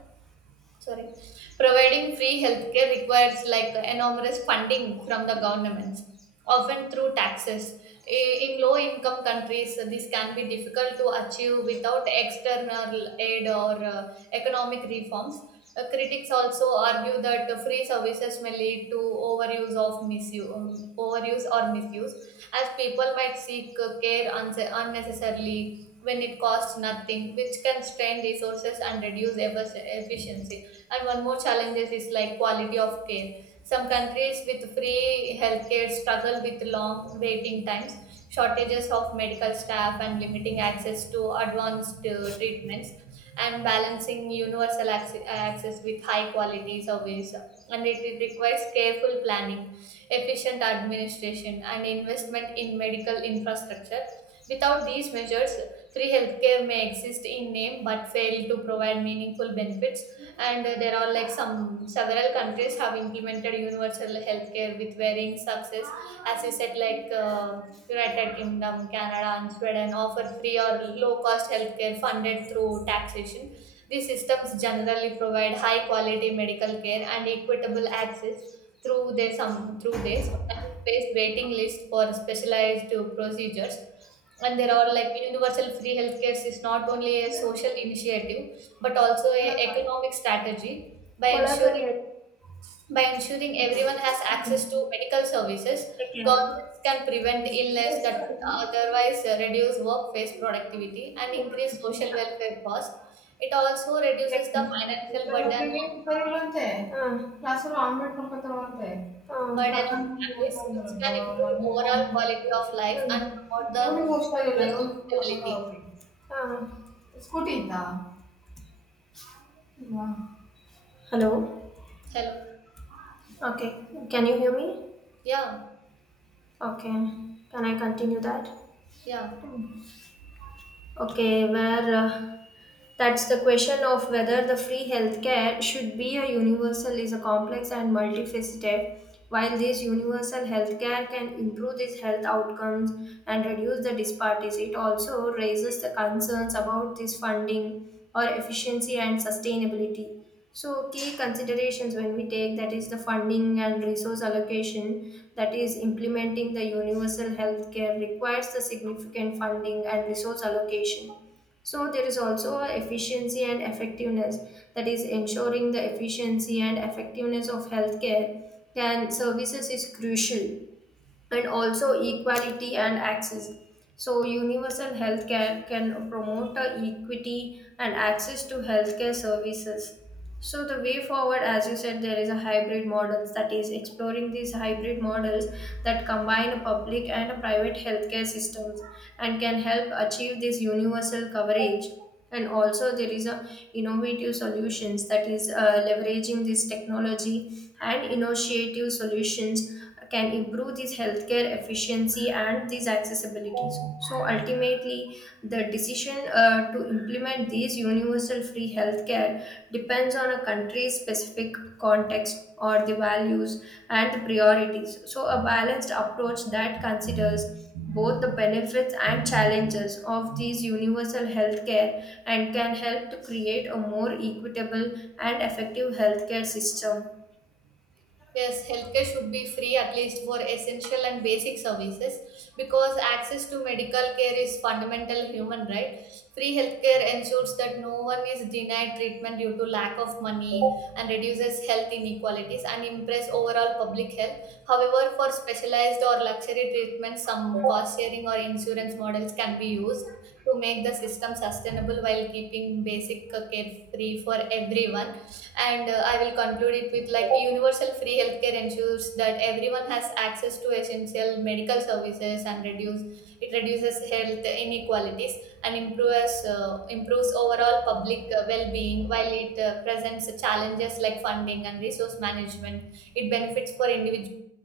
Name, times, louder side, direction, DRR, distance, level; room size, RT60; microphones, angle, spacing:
voice 1, 0.9-6.0 6.5-7.7 8.1-14.0 14.3-15.4 15.8-22.1 22.4-25.7 26.0-33.3 33.7-47.4 47.7-54.0 54.5-55.7 56.0-59.9 60.2-73.5 73.9-78.4 78.8-80.3 80.9-83.8 84.4-90.8 91.2-91.7 92.6-95.8 96.2-98.1 98.4-102.9 103.4-105.8 106.1-106.3 109.5-110.0 110.4-110.5 111.0-113.9 114.5-114.7 115.1-115.6 119.2-119.3 122.1-122.4 122.9-123.1 125.2-125.6 129.1-129.3 130.4-130.5 188.8-189.0 191.6-191.7 203.5-204.4 217.0-217.4 217.7-218.4 219.1-219.5 220.3-220.4 228.3-250.0 250.5-263.0 263.4-265.3 265.6-274.3, right 7 dB, 75° right, 6 dB, 0.4 m, -27 dB
voice 2, 79.9-80.3 80.5-80.7 87.3-87.5 89.4-89.7 91.3-91.9 94.3-94.6 96.1-96.3 97.5-97.6 97.8-98.3 101.3-101.4 101.9-102.0 104.3-104.7 105.1-109.0 109.3-112.1 112.9-113.2 113.7-114.9 115.2-115.8 116.3-116.8 117.1-118.0 119.2-119.3 119.8-120.3 121.1-121.5 123.4-124.8 126.6-127.2 127.5-128.5 129.4-130.1 130.5-138.9 139.3-147.8 148.1-150.1 150.5-161.1 161.6-168.3 168.8-170.5 171.3-173.5 174.0-177.5 177.8-179.9 180.4-191.8 192.3-197.4 197.8-211.5 211.8-217.4 217.9-227.1, equal, 5° left, 3 dB, 0.5 m, -28 dB
3.4 x 2.2 x 2.4 m, 0.82 s
hypercardioid pair, 60°, 11 cm